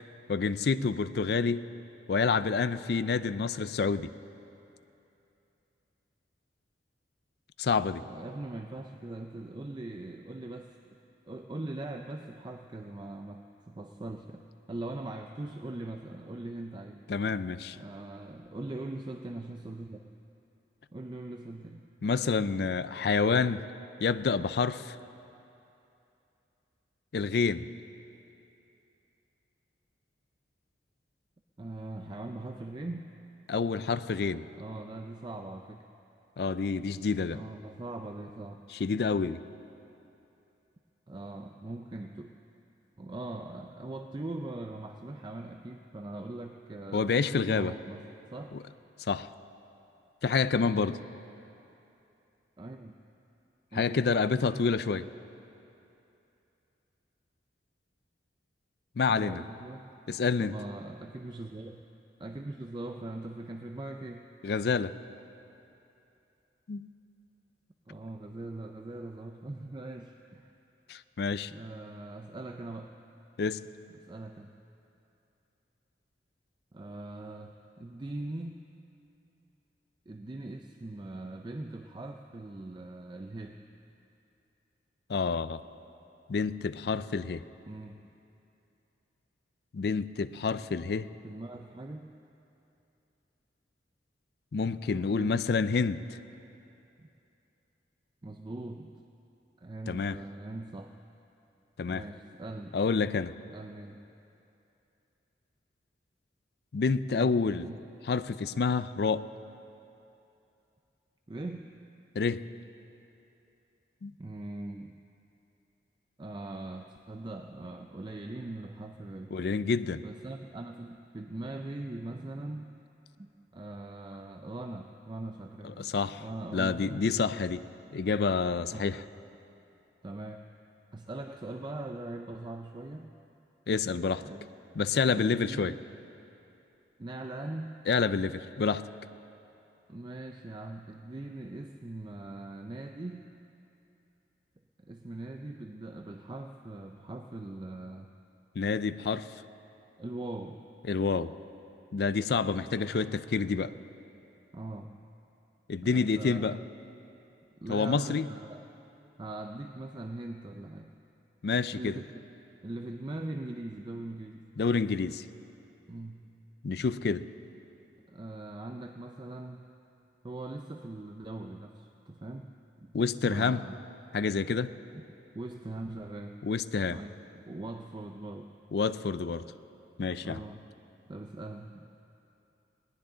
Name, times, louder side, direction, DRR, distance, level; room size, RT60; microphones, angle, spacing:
voice 1, 0.3-1.7 2.1-4.1 7.6-8.0 17.1-17.8 22.0-23.6 24.0-25.0 27.1-27.7 33.5-34.5 36.4-37.4 38.7-39.4 46.9-47.7 48.5-48.6 49.1-49.3 50.2-51.0 53.7-55.1 59.0-59.4 60.1-60.6 64.4-64.9 66.7-66.9 70.9-71.5 73.4-73.7 85.1-85.6 86.3-87.4 89.7-91.1 94.5-96.2 99.9-100.2 101.8-102.1 102.7-103.3 106.7-107.7 108.0-109.3 112.2-112.5 114.0-114.1 119.3-120.0 125.6-126.2 126.5-127.6 127.9-129.0 133.7-134.2 134.8-135.7 137.9-138.9 148.6-149.3 150.9-151.3 151.9-153.7 155.7-156.6 157.7-158.3 161.4-162.0 164.6-165.2 166.6-167.3 172.9-173.6 174.1-174.7 176.4-177.0 178.7-179.5 180.0-180.4, left 5 dB, 60° left, 14 dB, 0.4 m, -28 dB
voice 2, 8.0-10.8 11.3-17.0 17.7-20.0 20.9-21.9 31.6-33.1 34.5-35.9 37.3-38.7 41.1-42.3 43.0-48.0 48.3-48.6 52.6-53.0 53.7-54.1 59.1-61.8 62.2-64.3 67.9-70.5 71.5-72.9 74.0-74.6 76.7-78.6 80.1-83.6 87.7-88.0 91.2-92.1 94.9-95.5 97.0-97.1 98.2-98.9 99.6-101.0 101.9-102.8 103.5-104.0 107.1-107.9 111.3-111.7 114.2-115.0 116.2-119.4 120.0-122.7 123.2-127.3 128.7-128.8 130.0-130.5 130.9-133.1 134.2-134.5 135.1-135.8 137.0-137.8 139.9-143.3 144.9-148.1 150.0-150.6 154.5-155.0 155.8-156.6 157.6-158.7 159.2-160.9 161.5-162.2 162.6-164.4 165.9-166.4 168.1-169.6 170.2-172.9 173.2-173.8 174.9-175.0 175.3-176.4 176.9-178.5 180.2-180.7 181.1-181.9, right 2 dB, 25° right, 5 dB, 0.4 m, -41 dB
20.5 x 18.0 x 3.9 m, 2.8 s
head